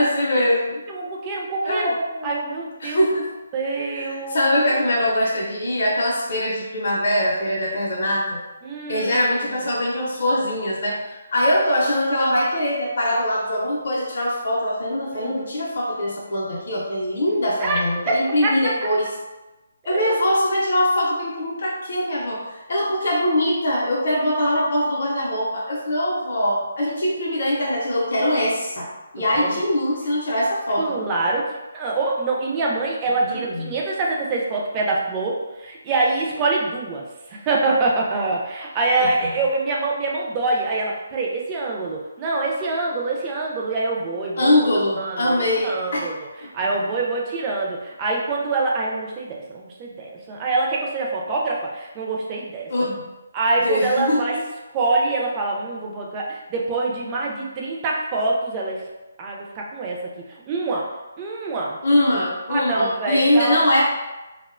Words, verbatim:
Assim mesmo. Um coqueiro, um coqueiro. É. Ai, meu Deus do céu. Sabe o que é que me levou bastante de ir? Aquelas feiras de primavera, feira de artesanato. Hum. E geralmente o pessoal vende umas florzinhas, né? Aí eu tô achando que ela vai querer ter parado lá de alguma coisa, tirar umas fotos. Ela falando, Fernanda, tira foto dessa planta aqui, ó, que é linda, Fernanda. Eu imprimi depois. Eu, minha avó, você vai tirar uma foto do imprimo pra quê, minha avó? Ela, porque é bonita, eu quero botar lá na porta do guarda-roupa. Eu falei, ô, vó, a gente imprime da internet, eu quero essa. E ai de mim se não tirar essa foto. Claro que não. não. E minha mãe, ela tira quinhentas e setenta e seis fotos perto da flor e aí escolhe duas. Aí eu, minha, mão, minha mão dói. Aí ela, peraí, esse ângulo. Não, esse ângulo, esse ângulo. E aí eu vou. E vou ângulo, amei. Ângulo. Aí eu vou e vou tirando. Aí quando ela. Aí eu não gostei dessa, não gostei dessa. Aí ela quer que eu seja fotógrafa? Não gostei dessa. Uh. Aí quando ela vai, escolhe, ela fala, hum, vou botar. Depois de mais de trinta fotos, ela. Ah, vou ficar com essa aqui. Uma, uma. Uma. Ah, não, velho. E ainda não é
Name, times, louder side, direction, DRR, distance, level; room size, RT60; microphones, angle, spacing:
voice 1, 0.0-0.8 1.6-2.3 2.8-3.3 4.1-8.4 8.9-19.1 19.8-31.1 33.2-33.8 39.0-39.3 44.4-46.0 46.6-46.7 52.7-53.0 53.6-54.2 61.8-63.8, left 1 dB, 50° left, -5 dB, 0.6 m, -22 dB
voice 2, 0.9-1.9 2.2-3.0 3.5-4.4 8.6-9.3 15.1-15.4 17.6-18.1 18.4-18.5 19.9-20.1 29.4-29.6 30.8-37.0 37.3-44.5 45.0-46.1 46.5-52.7 53.3-54.4 54.7-58.8 59.2-60.9 61.2-61.8 62.5-63.6, right 3 dB, 15° right, -2 dB, 0.3 m, -25 dB
2.6 x 2.1 x 2.4 m, 1.1 s
hypercardioid pair, 170°, 0 cm